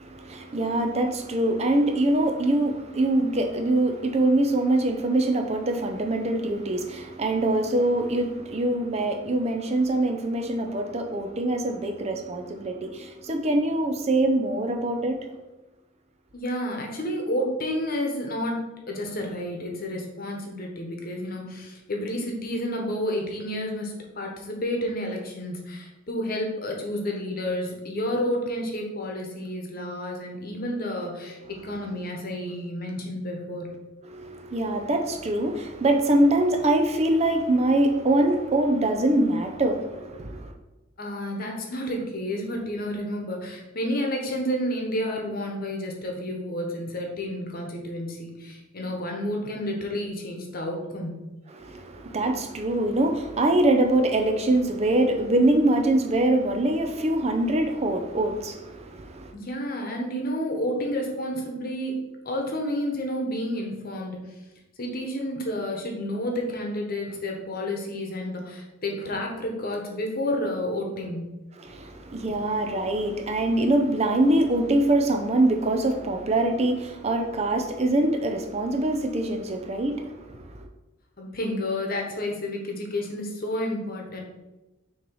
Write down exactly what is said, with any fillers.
Yeah, that's true. And you know, you you get you you told me so much information about the fundamental duties, and also you you ma- you mentioned some information about the voting as a big responsibility. So can you say more about it? Yeah, actually, voting is not just a right, it's a responsibility because you know every citizen above eighteen years must participate in the elections to help uh, choose the leaders. Your vote can shape policies, laws, and even the economy, as I mentioned before. Yeah, that's true. But sometimes I feel like my one vote doesn't matter. Uh, that's not a case, but you know, remember, many elections in India are won by just a few votes in certain constituency. You know, one vote can literally change the outcome. That's true. You know, I read about elections where winning margins were only a few hundred ho- votes. Yeah, and you know, voting responsibly also means you know being informed. Citizens uh, should know the candidates, their policies, and uh, their track records before uh, voting. Yeah, right. And you know, blindly voting for someone because of popularity or caste isn't a responsible citizenship, right? Bingo, that's why civic education is so important.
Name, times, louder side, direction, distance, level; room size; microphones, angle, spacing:
voice 1, 0.0-15.3 34.1-40.5 51.5-59.3 71.6-80.5, right 1 dB, 30° right, 0.5 m, -24 dB
voice 2, 16.3-33.7 41.0-51.2 59.3-64.2 64.8-71.3 81.2-84.2, left 1 dB, 45° left, 1.1 m, -30 dB
6.5 x 3.1 x 4.7 m
head